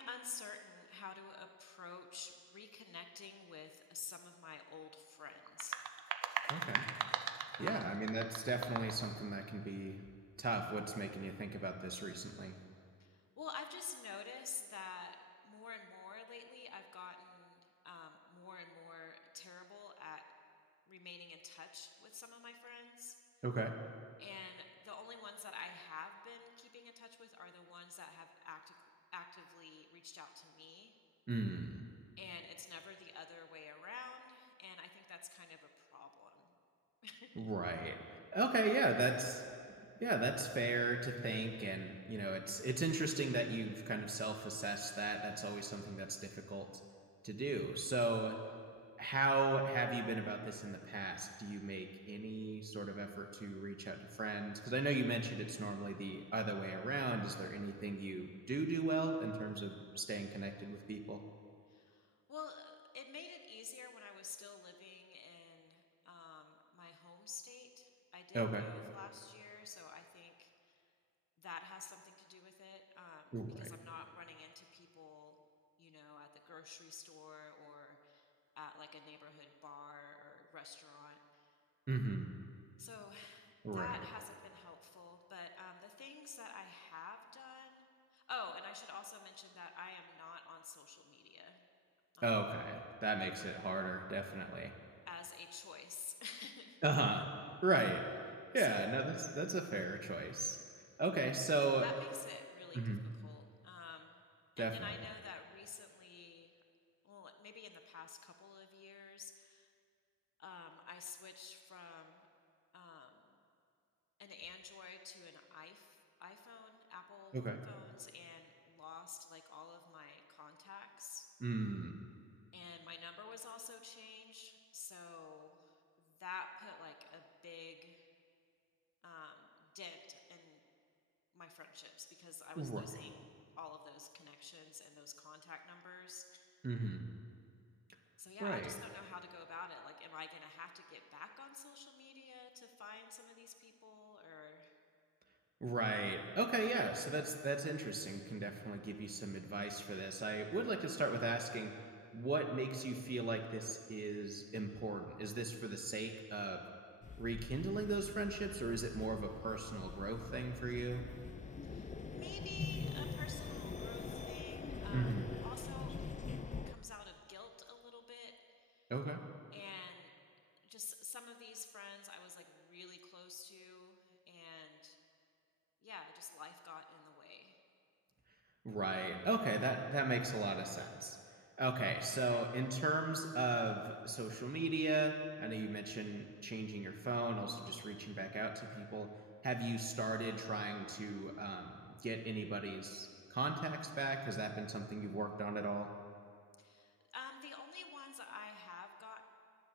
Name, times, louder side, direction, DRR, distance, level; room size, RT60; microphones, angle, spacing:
voice 1, 0.0-6.2 7.6-7.9 13.0-15.2 15.4-20.2 20.9-23.2 24.2-28.7 29.1-30.9 32.2-36.5 37.0-37.5 61.7-70.8 71.4-75.4 75.8-78.3 78.6-81.5 82.8-87.9 88.1-91.6 92.2-92.3 95.1-96.8 98.6-99.0 101.8-104.2 104.6-106.5 107.0-109.7 110.4-112.3 112.7-113.3 114.2-121.3 122.5-125.7 126.0-128.1 129.0-129.5 129.7-130.6 131.3-133.2 133.6-136.6 138.2-144.8 161.6-166.0 166.7-168.3 168.6-168.9 169.5-170.1 170.6-175.0 175.8-177.6 182.3-182.4 196.6-199.2, left 6 dB, 50° left, 7 dB, 1.3 m, -51 dB
sound 1, 5.5-9.1, right 9 dB, 90° right, 0.8 m, -40 dB
voice 2, 6.5-6.9 7.6-10.0 10.4-12.6 23.4-23.8 31.3-31.9 37.4-38.0 38.3-39.4 40.0-46.7 47.2-48.4 49.0-61.2 68.3-68.7 73.3-73.5 81.9-82.3 83.6-83.9 92.2-94.7 96.8-97.3 97.6-100.6 101.0-101.9 102.7-103.0 104.6-104.9 117.3-117.6 121.4-121.9 132.6-132.9 136.6-137.0 138.4-138.7 145.6-151.7 152.1-156.6 157.2-161.0 164.9-165.3 168.9-169.2 178.6-181.2 181.6-189.1 189.4-195.9, right 2 dB, 30° right, 5 dB, 1.7 m, -38 dB
Leipzig Germany ride with old rattling tram, 157.0-166.7, left 5 dB, 20° left, 0.6 m, -45 dB
23.0 x 7.9 x 7.7 m, 2.3 s
cardioid pair, 75°, 33 cm